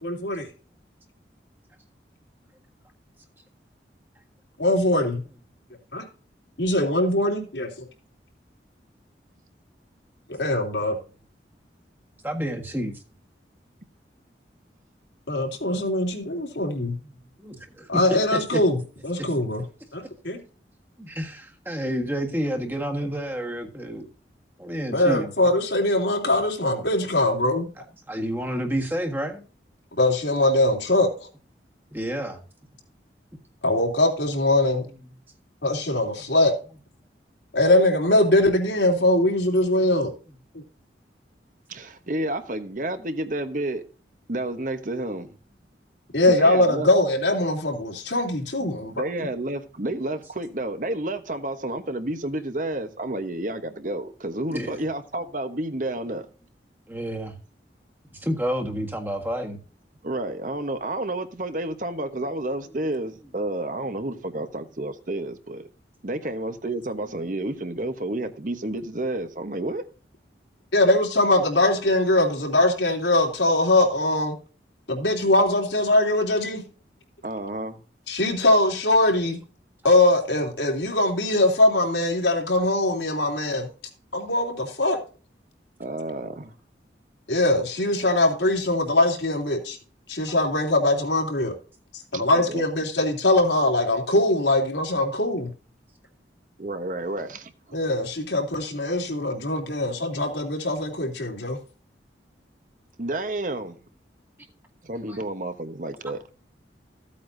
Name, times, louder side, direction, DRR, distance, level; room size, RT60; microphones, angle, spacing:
voice 1, 0.0-0.5 4.6-5.2 5.9-6.0 6.6-7.7 10.3-11.0 15.3-16.9 17.9-18.8 19.0-19.6 19.9-20.4 24.9-27.7 30.0-31.1 33.6-34.8 35.6-36.5 37.5-40.1 46.1-48.9 70.7-74.4 74.9-76.6 78.1-79.4 79.8-83.7 84.1-85.0 87.3-89.8 90.1-91.5 91.9-95.5 97.7-101.6, left 1 dB, 80° left, 1 dB, 3.2 m, -22 dB
voice 2, 12.2-13.0 17.0-18.6 21.0-24.1 24.6-25.5 27.8-29.4 31.9-32.4 34.7-34.9 54.5-54.8 56.9-57.3 58.1-59.6 90.2-90.3 105.1-105.2, equal, 10° right, 2 dB, 1.5 m, -30 dB
voice 3, 41.7-43.8 44.3-45.4 46.3-46.9 48.6-56.3 60.0-65.7 66.0-69.8 77.2-77.8 85.8-86.5 92.1-92.6 96.6-97.5 103.0-103.8 104.8-106.2, right 1 dB, 45° right, 9 dB, 1.1 m, -30 dB
15.0 x 8.5 x 2.7 m, 0.36 s
head